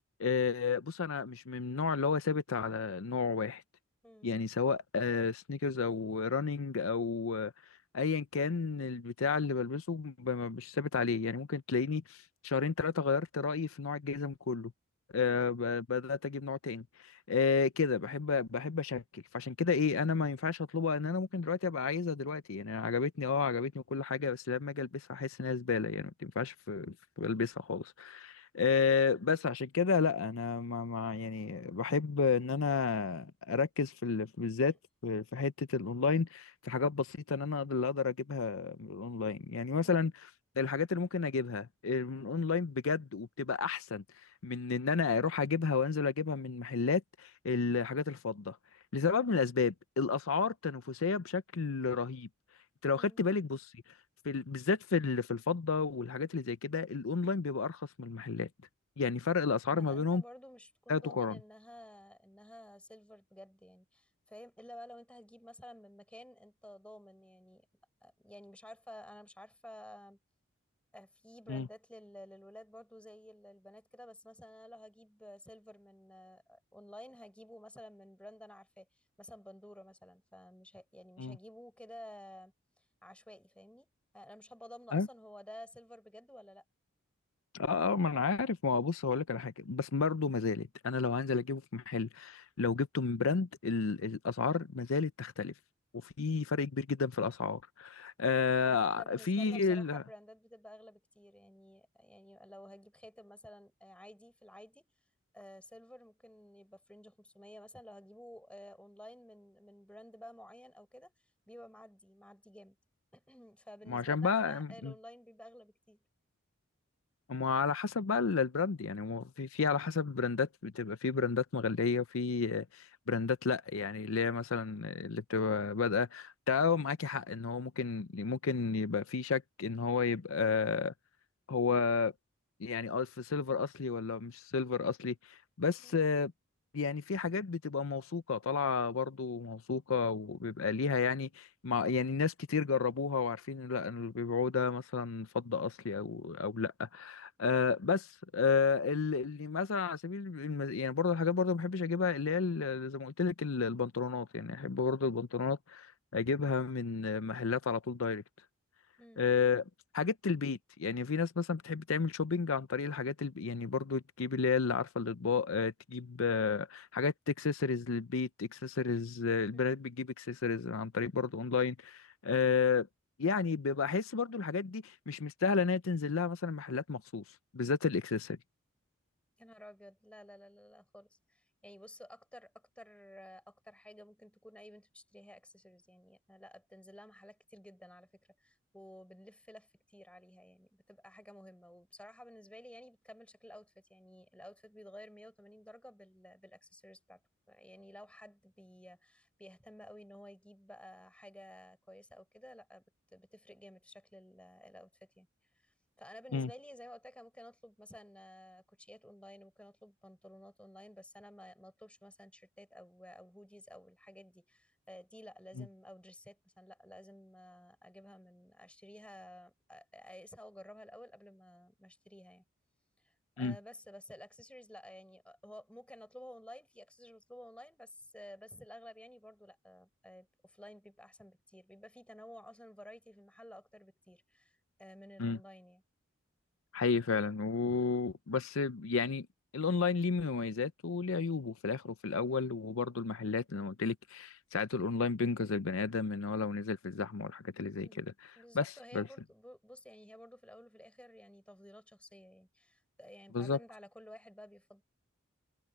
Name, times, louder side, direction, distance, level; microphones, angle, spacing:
voice 1, 0.2-3.6 4.2-7.5 7.9-14.7 15.1-34.7 35.0-40.3 40.6-44.0 44.4-48.6 48.9-52.3 52.8-53.7 54.2-58.5 59.0-60.2 60.9-61.4 71.5-71.7 81.2-81.4 84.9-85.1 87.5-95.5 95.9-100.0 113.9-114.9 117.3-130.9 131.5-132.1 132.6-136.3 136.7-148.1 148.3-158.2 159.2-159.6 159.9-172.9 173.2-177.2 177.5-178.4 206.3-206.5 215.6-215.7 223.4-223.6 235.2-235.4 236.7-239.3 239.5-249.1 253.3-253.6, left 5 dB, 80° left, 0.6 m, -32 dB
voice 2, 52.9-53.2 59.7-67.7 68.0-70.2 70.9-86.6 96.3-96.5 98.6-104.9 105.3-111.1 111.5-112.8 113.1-116.0 135.8-136.0 147.4-147.6 159.0-159.2 169.5-169.6 179.4-188.1 188.4-197.2 197.5-202.8 203.1-205.3 205.6-222.4 223.0-234.5 234.8-235.8 247.8-248.1 248.4-254.8, equal, 5° left, 6.8 m, -53 dB
head